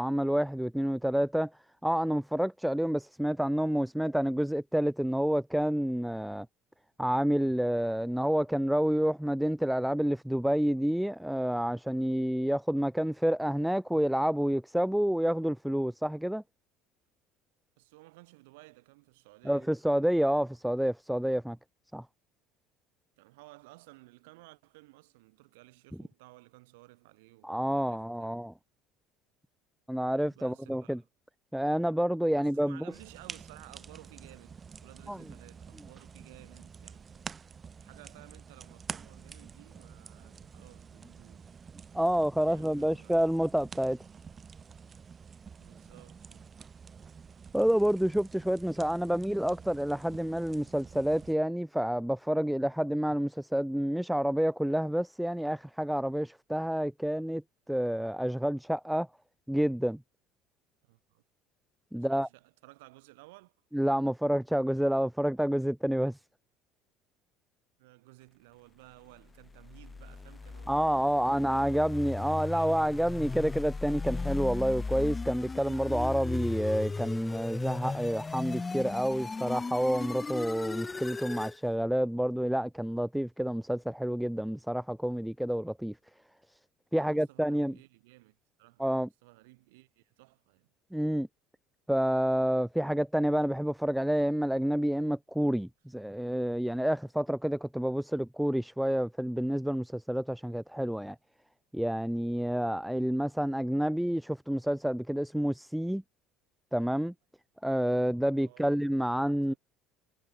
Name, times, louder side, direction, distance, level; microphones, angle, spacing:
voice 1, 0.0-1.5 1.8-6.5 7.0-16.4 19.4-21.6 21.9-22.0 27.4-28.5 29.9-31.0 31.5-32.8 35.1-35.2 41.9-44.0 47.5-57.4 57.7-59.1 59.5-60.0 61.9-62.3 63.7-66.2 70.7-85.9 86.9-87.7 88.8-89.1 90.9-91.3 91.9-101.2 101.7-106.0 106.7-107.1 107.6-109.5, equal, 5° right, 0.8 m, -29 dB
voice 2, 17.8-19.7 23.2-28.4 30.4-31.1 32.3-37.3 37.8-41.6 42.5-43.2 45.6-46.5 60.8-61.2 61.9-63.6 67.8-71.7 72.3-73.2 86.9-88.9 89.2-90.7 108.4-108.8 109.5-109.6, right 23 dB, 80° right, 7.2 m, -56 dB
sound 1, 32.9-51.4, right 6 dB, 35° right, 7.1 m, -48 dB
sound 2, 69.4-81.6, left 4 dB, 20° left, 0.4 m, -37 dB
hypercardioid pair, 75°, 0 cm